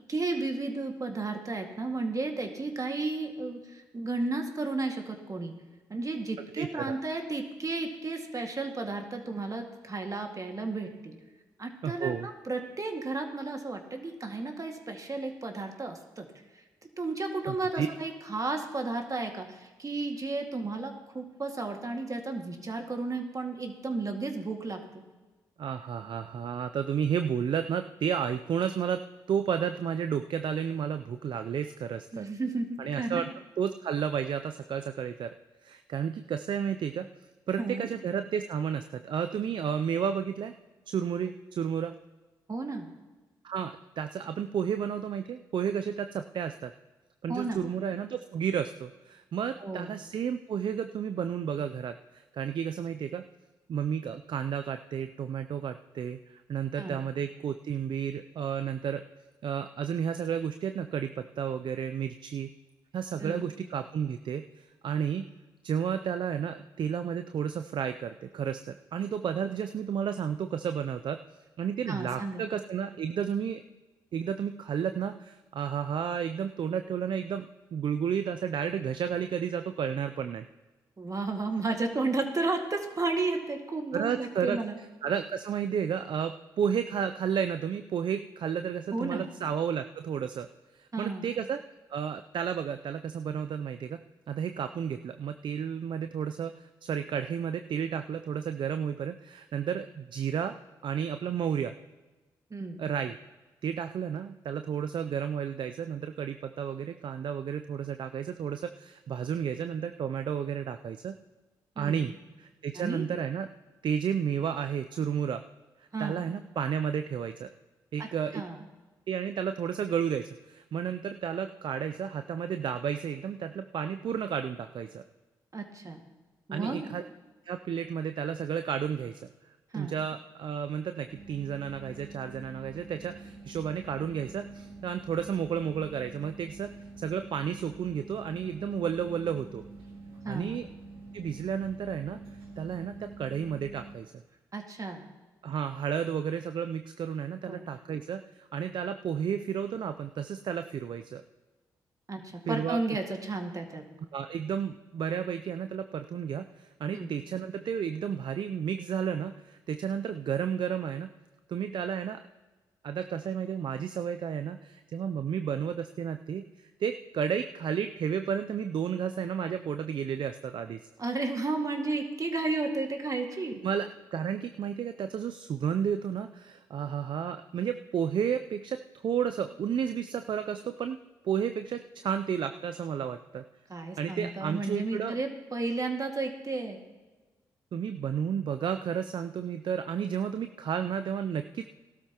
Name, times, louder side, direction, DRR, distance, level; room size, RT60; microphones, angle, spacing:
voice 1, 0.1-5.5 5.9-11.2 11.6-16.3 17.0-24.8 32.1-33.2 37.6-37.9 42.5-42.9 47.3-47.6 49.6-49.9 56.8-57.0 63.2-63.4 71.9-72.4 81.0-84.7 88.9-89.3 90.9-91.3 102.5-102.8 111.8-112.0 112.7-113.1 115.9-116.2 118.0-118.6 125.5-126.0 126.5-126.9 129.7-129.9 140.2-140.6 144.5-145.0 147.5-147.6 152.1-153.8 156.9-157.1 171.0-173.6 183.7-186.8, right 3 dB, 35° right, 4 dB, 1.9 m, -33 dB
voice 2, 6.6-7.0 11.8-12.3 17.5-17.9 25.6-29.0 29.3-32.3 32.8-33.3 33.6-35.3 35.6-37.1 37.5-40.5 40.9-41.9 43.4-46.7 47.2-53.2 53.7-59.0 59.4-62.5 62.9-65.3 65.6-71.2 71.6-73.6 74.1-77.5 77.7-80.5 83.9-84.6 85.0-90.5 90.7-91.6 91.9-94.0 94.3-100.5 100.8-101.7 102.8-103.2 103.6-111.2 111.8-112.1 112.4-113.5 113.8-115.4 116.0-117.5 117.9-118.4 119.1-125.0 126.5-127.0 127.4-129.2 129.7-136.7 137.0-139.6 140.3-140.7 141.1-142.2 142.6-144.1 145.4-148.2 148.5-151.2 152.5-152.8 154.1-161.1 161.5-162.2 162.8-166.4 166.8-170.8 173.6-181.0 181.2-183.4 184.0-185.2 187.7-191.6, right 8 dB, 55° right, 9 dB, 0.5 m, -32 dB
sound 1, 131.1-143.9, right 3 dB, 75° right, 2.7 m, -47 dB
17.5 x 12.5 x 2.9 m, 1.2 s
hypercardioid pair, 45°, 9 cm